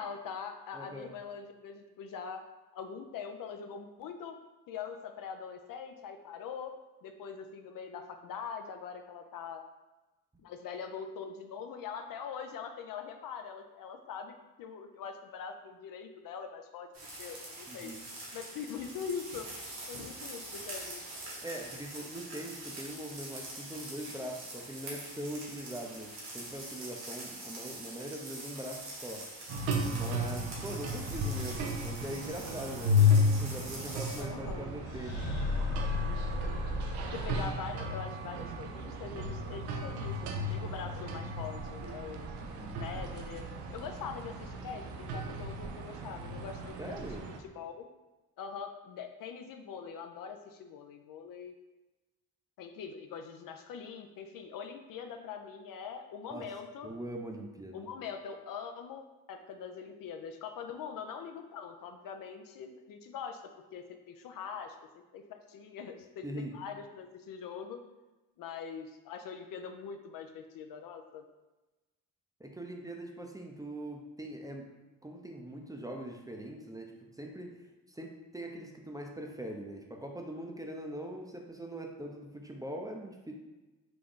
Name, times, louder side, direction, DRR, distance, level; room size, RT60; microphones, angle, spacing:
voice 1, 0.0-2.4 2.7-4.4 4.7-6.7 7.0-9.6 10.4-16.9 17.2-19.5 19.9-21.0 34.2-34.7 36.1-36.3 36.7-36.8 37.1-42.3 42.8-43.5 43.7-46.9 47.4-47.9 48.4-51.5 52.6-56.9 57.7-63.4 63.7-64.8 65.1-67.8 68.4-71.2, left 6 dB, 60° left, 6 dB, 0.5 m, -43 dB
voice 2, 0.7-1.1 17.7-18.0 21.4-29.3 29.9-35.3 36.3-36.4 42.4-42.8 46.8-47.2 56.3-56.4 56.8-57.9 66.2-66.6 72.4-74.7 75.0-77.6 77.9-83.3, right 1 dB, 10° right, 1 dB, 0.5 m, -42 dB
sound 1, 16.9-34.2, right 2 dB, 70° right, 1.4 m, -44 dB
sound 2, 29.5-47.4, left 3 dB, 85° right, 0.5 m, -33 dB
sound 3, 34.9-37.9, left 2 dB, 85° left, 0.9 m, -34 dB
3.9 x 2.3 x 3.6 m, 1.1 s
supercardioid pair, 55°, 38 cm